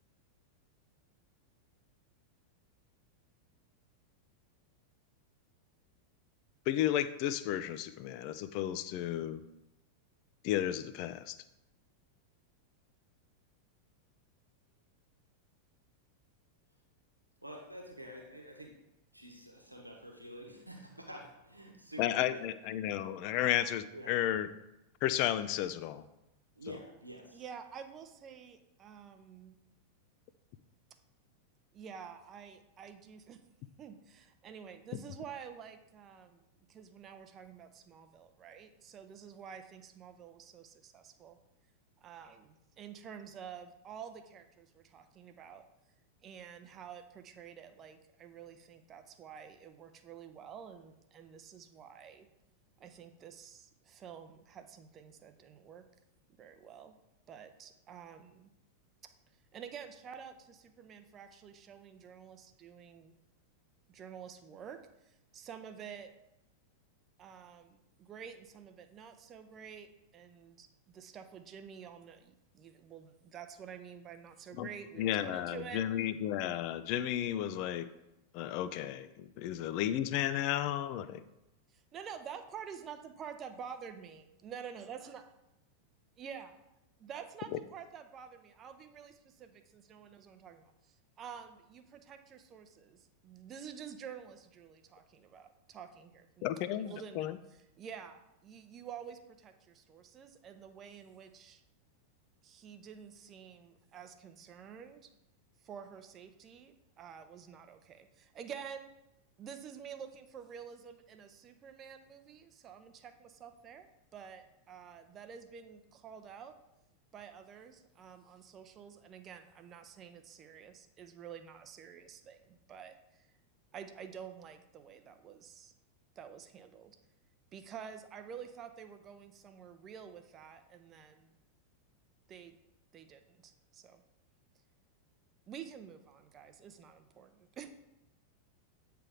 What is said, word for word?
But you like this version of Superman as opposed to the others of the past. I, I, I know her answer, her her silence says it all. So Yeah, I will say, um, yeah, I I do. Anyway, this is why I like um, because now we're talking about Smallville, right? So this is why I think Smallville was so successful um, in terms of all the characters we're talking about and how it portrayed it. Like, I really think that's why it worked really well, and and this is why I think this film had some things that didn't work very well. But um, and again, shout out to Superman for actually showing journalists doing journalist work. Some of it um, great, and some of it not so great. And the stuff with Jimmy, y'all know. You, well, that's what I mean by not so great. We yeah, Jimmy. Yeah, Jimmy was like, uh, okay, he's a ladies' man now. Like, no, no, that part is not the part that bothered me. No, no, no, that's not. Yeah, that's not the part that bothered me. I'll be really specific since no one knows what I'm talking about. Um, you protect your sources. This is just journalist Julie talking about talking here. Okay. Yeah, you you always protect your sources, and the way in which he didn't seem as concerned for her safety uh, was not okay. Again, this is me looking for realism in a Superman movie, so I'm gonna check myself there. But uh, that has been called out by others um, on socials. And again, I'm not saying it's serious. It's really not a serious thing, but I, I don't like the way that was that was handled, because I really thought they were going somewhere real with that, and then they they didn't. So we can move on, guys. It's not important.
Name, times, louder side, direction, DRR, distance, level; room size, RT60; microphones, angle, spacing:
voice 1, 6.7-9.4 10.4-11.4 22.0-24.5 25.0-26.0 74.6-74.7 75.0-77.9 78.3-81.2 96.4-97.4, left 12 dB, 45° left, 13 dB, 0.4 m, -33 dB
voice 2, 17.4-18.7 19.1-22.4 23.9-24.2 26.6-27.4, right 1 dB, 85° right, 0 dB, 1.0 m, -48 dB
voice 3, 27.3-29.6 31.7-33.4 33.8-36.4 36.7-41.4 42.0-45.6 46.2-52.3 52.8-55.8 56.4-57.0 57.3-58.5 59.0-59.1 59.5-63.1 63.9-66.1 67.2-75.8 81.7-85.2 86.2-86.5 87.0-90.7 91.2-96.5 96.8-101.6 102.4-105.1 105.6-108.9 109.4-116.5 117.1-123.3 123.7-125.7 126.2-127.0 127.5-131.3 132.3-132.6 132.9-134.0 135.5-137.7, right 7 dB, 30° right, 8 dB, 0.6 m, -49 dB
8.5 x 3.4 x 4.8 m, 0.90 s
figure-of-eight pair, 90°, 0 cm